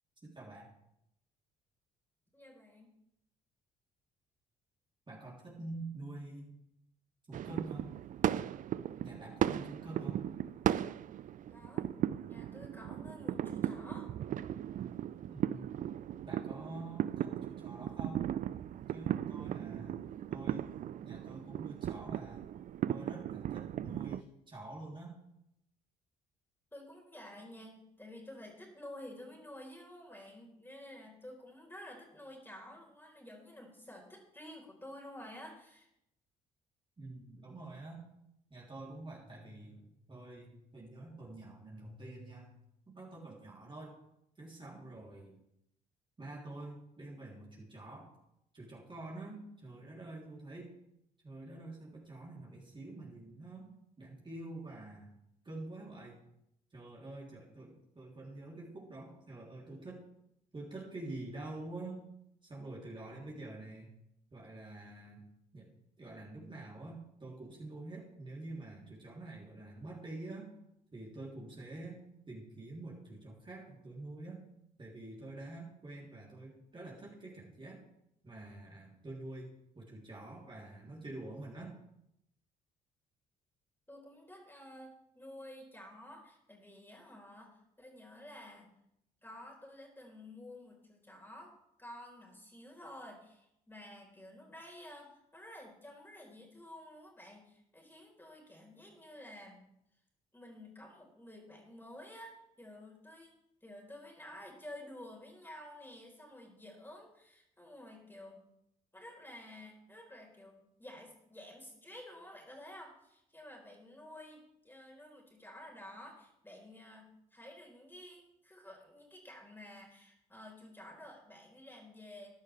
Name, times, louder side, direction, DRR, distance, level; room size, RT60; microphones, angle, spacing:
voice 1, 0.2-0.7 5.1-6.5 7.3-8.0 9.0-10.2 15.3-15.8 16.3-18.3 18.9-20.0 20.3-20.7 21.0-22.4 22.9-25.1 37.0-38.0 38.5-42.5 42.9-44.0 44.4-45.3 46.2-48.1 48.5-50.7 51.2-53.7 54.0-55.1 55.4-56.2 56.7-60.0 60.5-62.0 62.4-63.9 64.3-65.2 65.5-65.7 66.0-70.5 70.9-72.0 72.3-74.4 74.8-77.8 78.2-81.7, right 2 dB, 25° right, -3 dB, 3.4 m, -47 dB
voice 2, 2.3-2.9 9.8-9.9 11.5-11.9 12.3-14.1 26.7-35.9 83.9-88.7 89.2-91.5 91.8-99.7 100.3-108.4 108.9-122.3, left 1 dB, 10° left, -1 dB, 4.3 m, -51 dB
sound 1, 7.3-24.2, right 10 dB, 45° right, 0.4 m, -37 dB
14.5 x 11.0 x 3.4 m, 0.80 s
hypercardioid pair, 50°, 19 cm